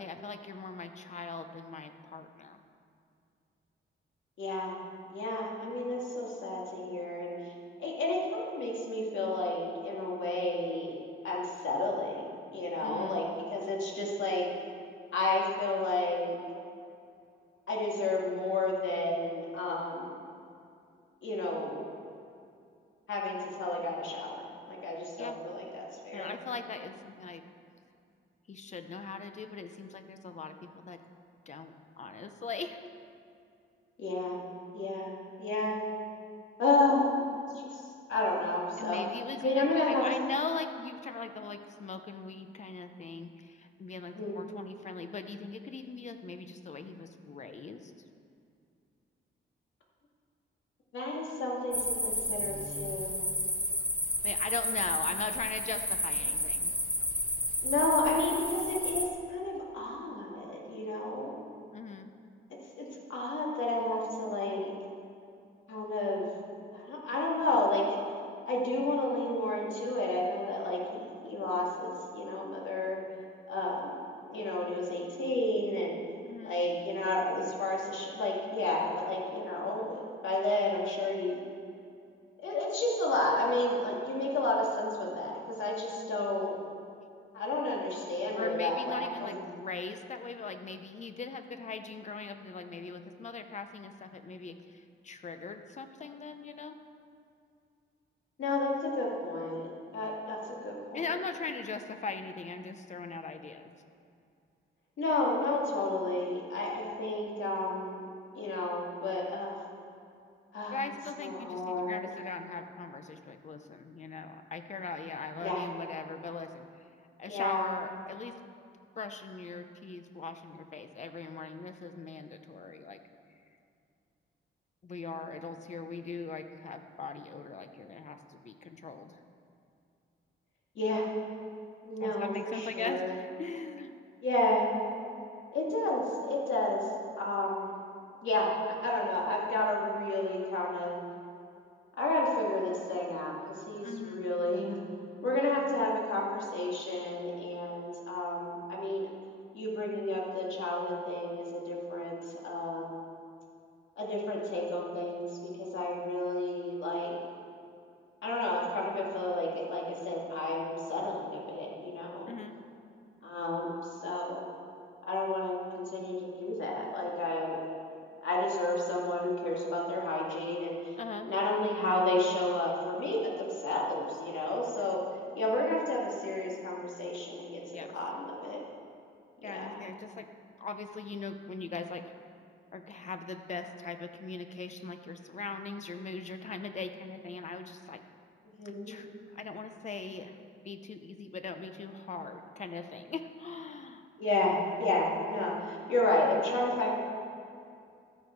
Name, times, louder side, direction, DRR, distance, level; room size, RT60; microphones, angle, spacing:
voice 1, 0.0-2.6 12.8-13.2 25.2-25.4 26.1-27.4 28.5-31.0 31.5-32.9 38.8-47.9 54.2-56.7 61.7-62.1 76.2-76.6 88.4-96.8 100.9-103.7 110.7-116.7 117.2-118.3 119.0-123.0 124.8-129.2 132.0-134.0 143.8-144.3 162.3-162.6 171.0-171.3 177.7-177.9 179.4-180.3 180.6-182.0 182.7-188.0 188.6-190.4 190.6-194.1, left 4 dB, 35° left, 8 dB, 0.7 m, -40 dB
voice 2, 4.4-4.8 5.1-7.3 7.8-11.0 11.2-14.5 15.1-16.4 17.7-20.2 21.2-21.8 23.1-26.3 34.0-34.4 34.7-35.1 35.4-35.8 36.6-37.1 37.5-37.6 38.1-39.0 39.4-40.0 44.1-44.3 50.9-53.3 57.6-61.4 62.8-64.7 65.7-66.3 66.7-68.0 68.4-73.0 73.5-74.0 74.3-75.9 76.4-81.4 82.4-86.6 87.3-89.4 98.4-101.0 105.0-108.0 108.3-109.5 110.5-110.8 111.2-112.1 115.4-115.6 117.3-117.6 130.8-131.1 131.8-133.1 134.2-134.7 135.5-136.8 137.2-137.7 138.2-140.9 142.0-144.8 145.2-149.1 149.5-153.0 154.0-155.3 155.5-157.2 158.2-162.3 163.2-164.5 165.1-167.6 168.2-170.8 171.3-175.0 175.4-177.6 177.9-178.6 179.4-179.8 188.6-188.9 194.2-196.9, left 2 dB, 75° left, -2 dB, 2.3 m, -31 dB
sound 1, 51.7-59.1, left 1 dB, 5° left, 0.8 m, -32 dB
13.0 x 9.5 x 4.6 m, 2.4 s
wide cardioid pair, 170°, 20 cm